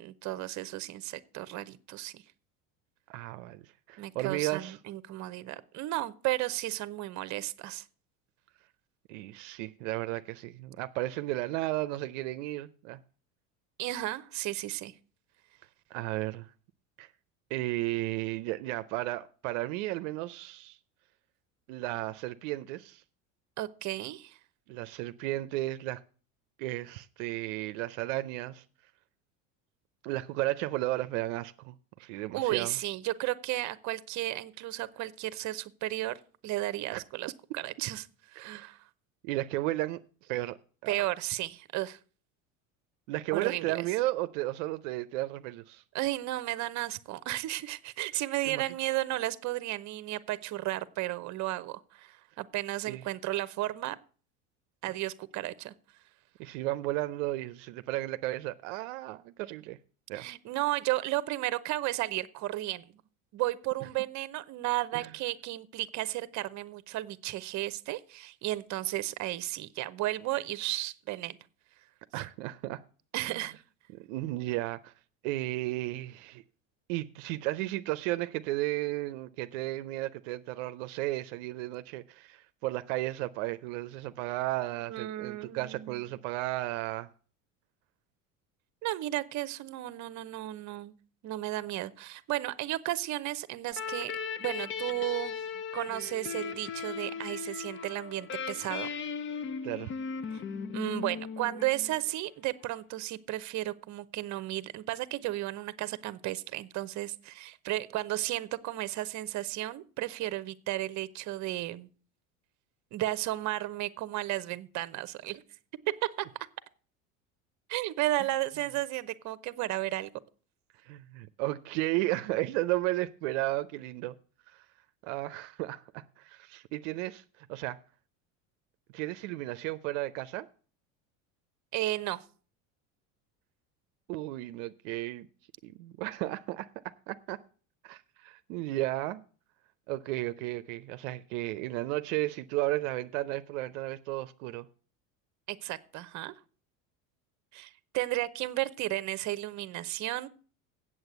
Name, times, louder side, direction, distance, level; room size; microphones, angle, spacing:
voice 1, 0.0-2.2 4.0-7.8 13.8-14.9 23.6-24.4 32.0-36.1 36.4-38.1 38.3-38.8 40.9-42.0 43.3-43.7 45.9-54.0 54.8-55.7 60.1-63.0 63.3-71.4 73.1-73.6 84.8-86.0 88.8-90.9 91.2-94.1 94.4-95.4 95.7-98.9 100.7-111.9 112.9-115.4 116.0-116.3 117.7-120.1 131.7-132.2 145.5-146.3 147.5-150.3, right 16 dB, 50° right, 0.8 m, -34 dB
voice 2, 3.1-4.8 9.1-13.0 15.9-16.5 17.0-17.1 17.5-20.8 21.7-23.0 24.7-26.0 26.6-28.6 30.0-31.7 32.0-32.8 36.9-37.0 38.4-38.7 39.2-40.6 40.8-40.9 43.1-45.8 48.4-48.7 52.9-53.0 56.4-59.8 60.1-60.3 64.9-65.1 72.1-72.8 73.2-73.4 74.0-74.9 75.2-76.4 76.9-87.1 99.6-99.9 120.8-124.2 124.5-124.7 125.0-127.8 128.9-130.5 134.1-135.3 135.6-136.7 137.1-137.4 137.8-139.2 139.9-144.7, right 17 dB, 80° right, 0.6 m, -34 dB
sound 1, 93.7-102.2, left 6 dB, 30° left, 0.7 m, -37 dB
8.0 x 7.5 x 7.9 m
supercardioid pair, 110°, 38 cm